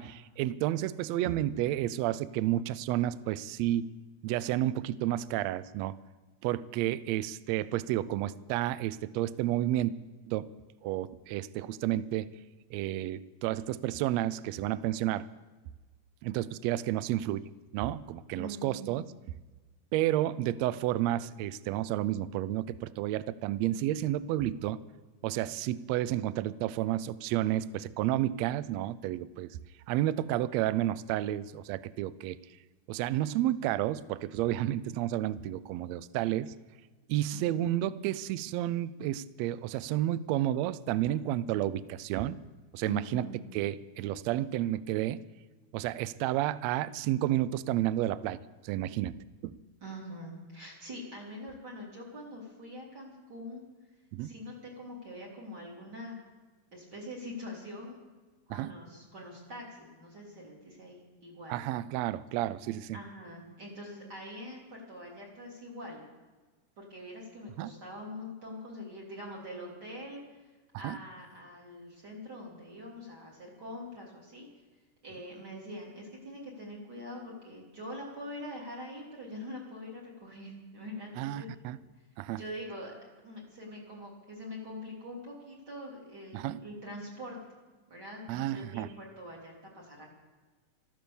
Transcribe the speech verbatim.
Entonces, pues obviamente eso hace que muchas zonas, pues sí, ya sean un poquito más caras, ¿no? Porque, este, pues digo, como está este, todo este movimiento o este, justamente eh, todas estas personas que se van a pensionar, entonces, pues quieras que no se influye, ¿no? Como que en los costos, pero de todas formas, este, vamos a lo mismo, por lo mismo que Puerto Vallarta también sigue siendo pueblito. O sea, sí puedes encontrar de todas formas opciones, pues, económicas, ¿no? Te digo, pues, a mí me ha tocado quedarme en hostales, o sea, que te digo que, o sea, no son muy caros, porque, pues, obviamente estamos hablando, te digo, como de hostales, y segundo, que sí son, este, o sea, son muy cómodos también en cuanto a la ubicación. O sea, imagínate que el hostal en que me quedé, o sea, estaba a cinco minutos caminando de la playa, o sea, imagínate. Ajá. Sí, al menos, bueno, yo cuando fui a Cancún, Uh -huh. sí noté como que había como alguna especie de situación con Ajá, los, con los taxis. No sé si se les dice ahí igual. ajá, claro, claro, sí, sí, sí. Ajá. Entonces, ahí en Puerto Vallarta es igual, porque vieras que me Ajá, costaba un montón conseguir, digamos, del hotel ajá, a- al centro donde íbamos a hacer compras o así. Eh, me decían, es que tiene que tener cuidado porque yo la puedo ir a dejar ahí, pero ya no la puedo ir a recoger, ¿verdad? ah, Entonces, ajá, yo ajá, digo, me- se me como que se me complicó un poquito el, ajá, el transporte, ¿verdad? ah, Hacer ajá. de Puerto Vallarta a Pasarán.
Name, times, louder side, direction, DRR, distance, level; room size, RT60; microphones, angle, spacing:
voice 1, 0.0-3.9 4.2-6.0 6.4-9.9 10.3-10.5 10.8-12.3 12.7-15.3 16.2-19.0 19.9-24.8 25.2-29.6 29.9-32.4 32.9-36.5 37.1-42.4 42.7-43.3 43.5-45.2 45.7-49.2 49.4-49.6 54.1-54.3 58.5-58.7 61.5-63.0 67.6-67.7 70.8-71.0 81.2-81.8 82.2-82.4 86.3-86.6 88.3-88.9, right 13 dB, 85° right, 16 dB, 1.5 m, -31 dB
voice 2, 18.3-19.1 37.3-37.8 42.8-43.4 49.8-53.6 54.2-56.2 56.7-58.0 58.5-61.6 62.9-66.0 66.8-70.4 70.8-74.5 75.0-81.5 82.4-82.9 83.2-87.4 87.9-90.1, left 1 dB, 30° right, -3 dB, 3.7 m, -44 dB
14.5 x 14.0 x 7.0 m, 1.3 s
omnidirectional pair, 3.7 m